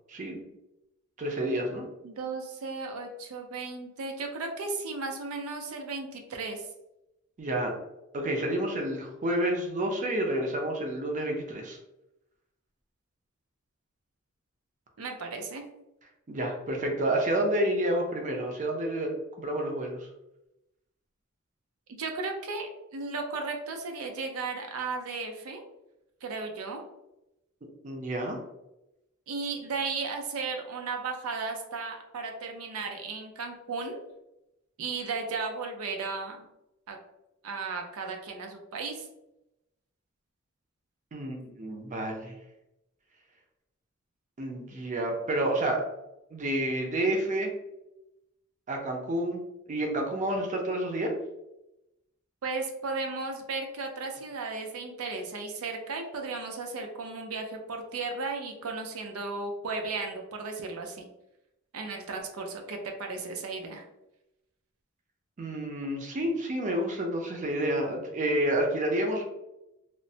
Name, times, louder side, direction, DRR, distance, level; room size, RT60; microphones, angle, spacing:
voice 1, 0.1-0.4 1.2-1.9 7.4-7.7 8.1-11.8 16.3-20.1 27.8-28.4 41.1-42.3 44.4-45.8 46.3-47.5 48.7-49.4 49.7-51.1 65.4-69.3, right 1 dB, 35° right, 1 dB, 0.5 m, -29 dB
voice 2, 2.0-6.7 15.0-15.6 22.0-25.6 26.2-26.8 29.3-34.0 34.8-36.5 36.9-37.0 37.4-39.1 52.4-61.1 61.7-63.9, right 4 dB, 90° right, 3 dB, 0.5 m, -35 dB
3.0 x 2.0 x 2.6 m, 0.91 s
head